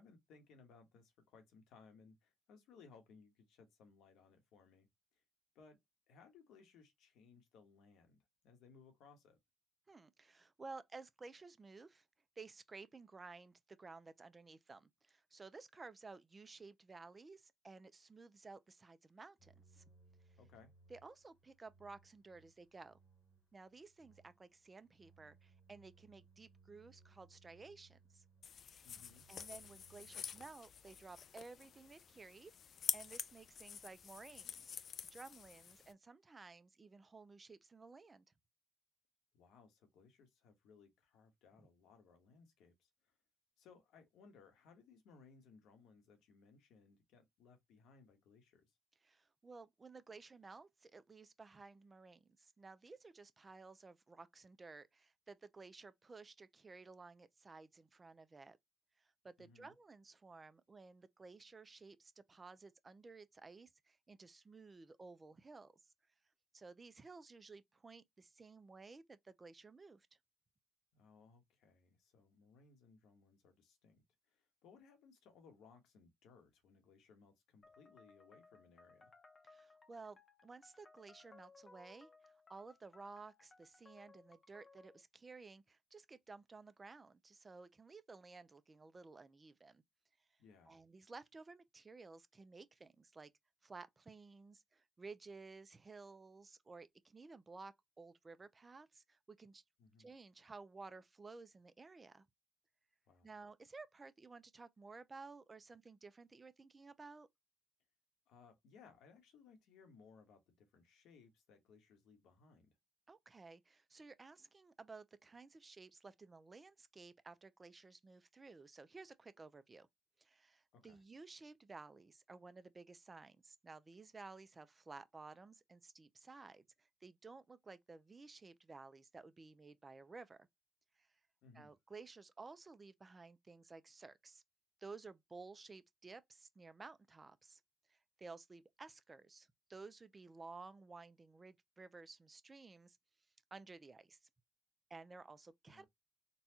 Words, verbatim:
I've been thinking about this for quite some time, and I was really hoping you could shed some light on it for me. But how do glaciers change the land as they move across it? Hmm. Well, as glaciers move, they scrape and grind the ground that's underneath them. So this carves out U shaped valleys and it smooths out the sides of mountains. Okay. They also pick up rocks and dirt as they go. Now, these things act like sandpaper and they can make deep grooves called striations. Hmm. And then when glaciers melt, they drop everything they've carried, and this makes things like moraines, drumlins, and sometimes even whole new shapes in the land. Wow, so glaciers have really carved out a lot of our landscapes. So I wonder, how do these moraines and drumlins that you mentioned get left behind by glaciers? Well, when the glacier melts, it leaves behind moraines. Now, these are just piles of rocks and dirt that the glacier pushed or carried along its sides in front of it. But the Hmm. drumlins form when the glacier shapes deposits under its ice into smooth oval hills. So these hills usually point the same way that the glacier moved. Oh, okay. So moraines and drumlins are distinct. But what happens to all the rocks and dirt when a glacier melts completely away from an area? Well, once the glacier melts away, all of the rocks, the sand, and the dirt that it was carrying just get dumped on the ground. So it can leave the land looking a little uneven. Yeah. And these leftover materials can make things like flat plains, ridges, hills, or it can even block old river paths. We can ch- Hmm. change how water flows in the area. Wow. Now, is there a part that you want to talk more about or something different that you were thinking about? Uh, yeah, I'd actually like to hear more about the different shapes that glaciers leave behind. Okay, so you're asking about the kinds of shapes left in the landscape after glaciers move through. So here's a quick overview. The Okay. U shaped valleys are one of the biggest signs. Now, these valleys have flat bottoms and steep sides. They don't look like the V shaped valleys that would be made by a river. Hmm. Now, glaciers also leave behind things like cirques. Those are bowl shaped dips near mountaintops. They also leave eskers. Those would be long, winding rid- rivers from streams under the ice. And there are also Uh,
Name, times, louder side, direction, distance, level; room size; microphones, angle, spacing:
voice 1, 0.0-4.9 5.5-5.8 6.1-9.4 20.4-20.7 28.8-29.3 39.3-43.1 43.6-48.7 59.4-59.7 70.9-79.1 90.4-90.8 99.8-100.1 103.1-103.3 108.3-112.7 120.7-121.0 131.4-131.7 145.7-145.9, left 5 dB, 90° left, 1.2 m, -64 dB
voice 2, 9.9-12.1 12.4-19.8 20.9-23.0 23.5-28.2 29.3-32.5 32.9-34.7 35.1-38.2 49.0-58.6 59.0-65.9 66.5-70.1 79.4-82.1 82.5-89.8 90.7-93.3 93.6-99.6 100.0-102.3 103.2-107.3 113.1-119.9 120.2-130.5 131.0-131.1 131.5-134.4 134.8-137.6 137.9-143.0 143.5-144.2 144.9-145.9, right 4 dB, 30° right, 0.5 m, -55 dB
sound 1, 19.4-30.5, right 4 dB, 20° left, 1.1 m, -68 dB
sound 2, 28.4-35.9, left 8 dB, 60° left, 0.4 m, -47 dB
sound 3, 77.6-85.0, left 3 dB, 35° left, 0.7 m, -64 dB
4.0 x 2.3 x 2.8 m
cardioid pair, 90°, 0 cm